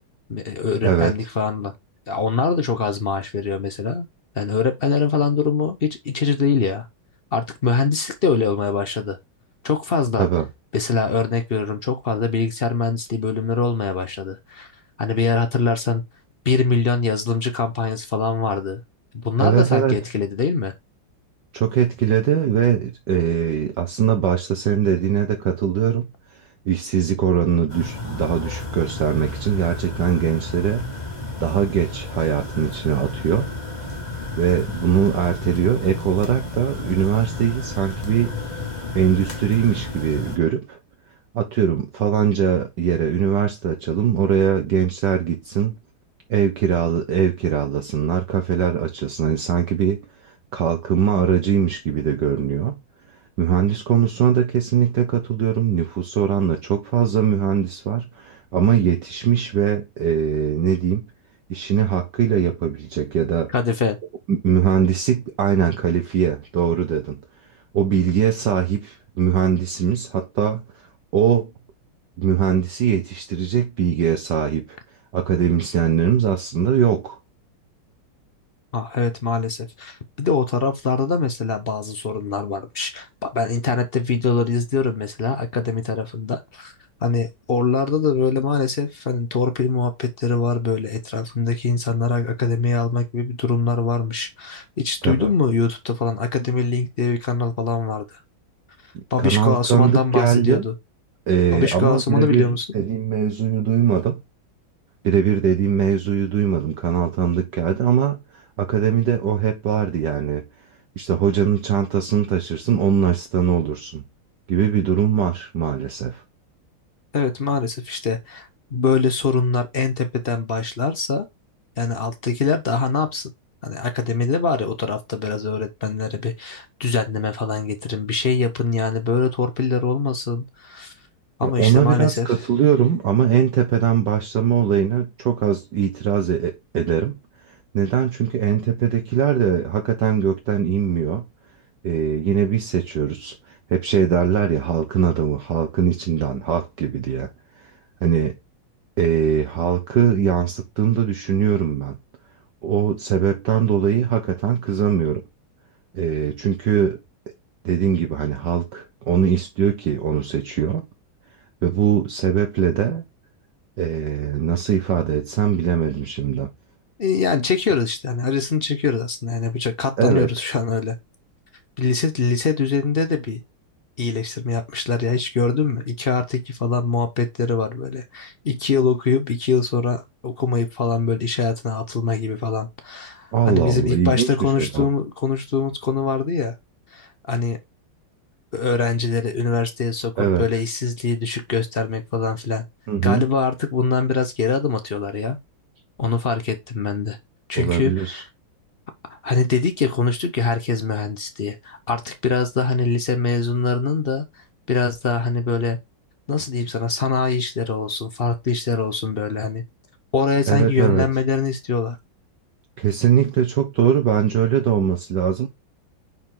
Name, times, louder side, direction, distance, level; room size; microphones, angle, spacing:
voice 1, 0.3-1.7 2.1-4.1 4.4-6.9 7.3-9.2 9.6-10.3 10.7-14.7 15.0-16.0 16.4-18.8 19.1-20.7 63.5-64.0 78.7-86.7 87.0-98.2 99.1-100.7 101.5-102.7 117.1-121.3 121.8-123.3 123.6-130.9 131.4-132.3 167.0-171.0 171.8-173.4 174.0-186.5 186.9-187.6 188.5-192.6 193.0-195.4 196.0-197.2 197.5-198.2 199.1-204.2 204.7-205.8 206.3-209.6 210.1-212.0, left 5 dB, 60° left, 0.6 m, -23 dB
voice 2, 19.4-20.0 21.5-26.1 26.6-31.1 31.4-33.5 34.4-38.6 38.9-40.8 41.3-45.8 46.3-52.8 53.4-61.1 61.5-63.5 64.3-67.2 67.7-70.6 71.1-71.5 72.2-74.8 75.1-77.2 95.0-95.3 99.2-100.6 101.3-104.2 105.0-110.4 111.0-114.0 114.5-116.2 131.4-137.2 137.5-141.3 141.8-147.3 147.6-147.7 148.0-148.3 149.0-152.0 152.6-155.2 155.9-157.0 157.6-160.8 161.6-163.0 163.8-166.5 170.0-170.5 183.3-184.9 190.2-190.4 192.9-193.3 197.5-198.2 210.5-211.1 212.8-215.5, right 9 dB, 60° right, 1.4 m, -21 dB
sound 1, 27.7-40.4, left 3 dB, 20° left, 1.8 m, -32 dB
9.5 x 4.7 x 3.8 m
omnidirectional pair, 2.3 m